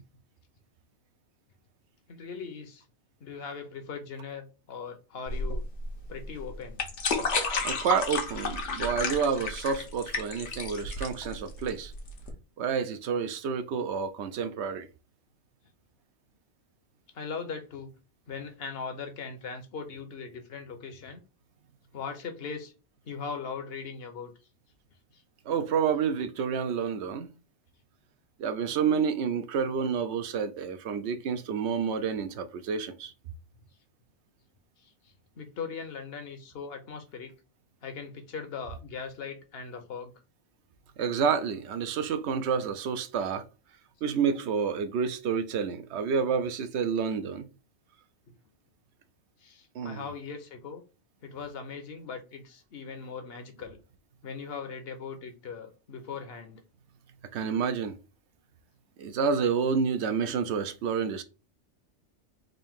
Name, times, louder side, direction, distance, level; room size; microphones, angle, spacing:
voice 1, 2.1-2.8 3.2-5.7 6.1-6.8 17.1-17.9 18.3-21.2 21.9-22.7 23.1-24.3 25.1-25.2 34.8-34.9 35.3-37.3 37.8-40.1 49.4-50.8 51.2-53.8 54.2-56.6, left 5 dB, 60° left, 0.9 m, -39 dB
sound 1, 5.3-12.3, left 3 dB, 80° left, 1.2 m, -32 dB
voice 2, 7.6-11.9 12.6-14.9 25.5-27.3 28.4-33.1 41.0-43.5 44.0-47.5 49.7-50.0 57.3-58.0 59.0-61.2, right 6 dB, 70° right, 0.8 m, -29 dB
3.8 x 2.6 x 3.5 m
omnidirectional pair, 1.2 m